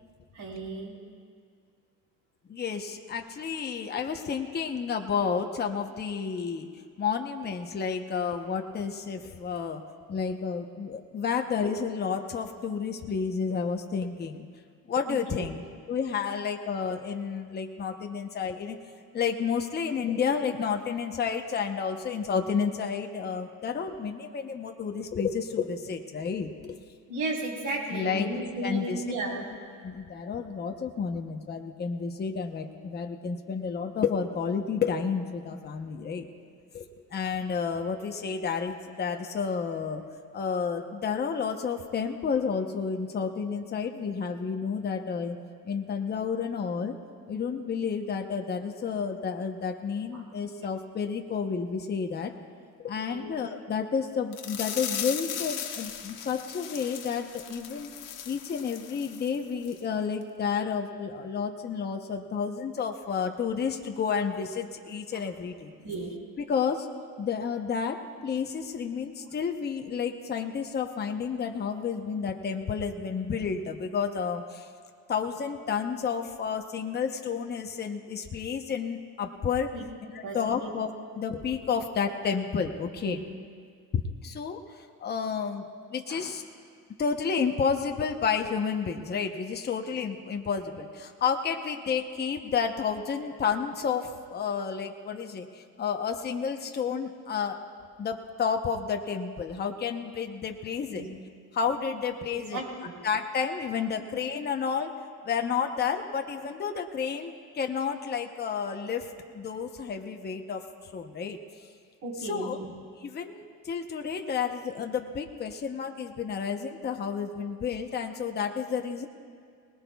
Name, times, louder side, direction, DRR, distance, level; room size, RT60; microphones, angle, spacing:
voice 1, 0.3-0.9 15.1-15.2 27.1-29.5 50.1-50.2 53.1-53.3 65.8-66.2 79.7-79.8 80.2-80.7 83.0-83.2 86.1-86.3 100.9-101.1 102.3-102.9 112.0-112.7, right 2 dB, 60° right, -2 dB, 4.0 m, -34 dB
voice 2, 2.5-6.7 7.0-9.8 10.1-14.5 14.9-15.6 15.9-18.8 19.1-26.8 27.9-29.0 29.8-36.3 36.7-40.0 40.3-45.4 45.6-47.0 47.3-52.4 52.8-57.9 58.2-65.7 66.4-66.9 67.2-74.7 75.1-79.8 80.1-80.9 81.1-83.2 83.9-84.6 85.0-86.4 87.0-97.6 98.0-101.1 101.5-102.6 103.0-104.9 105.2-109.1 109.3-110.6 110.9-111.4 112.2-112.6 113.0-119.1, left 6 dB, 30° left, 4 dB, 0.8 m, -31 dB
sound 1, 54.3-59.4 59.6-59.8 60.2-60.3, left 9 dB, 65° left, 1.2 m, -37 dB
23.0 x 19.5 x 2.3 m, 2.2 s
cardioid pair, 130°, 35 cm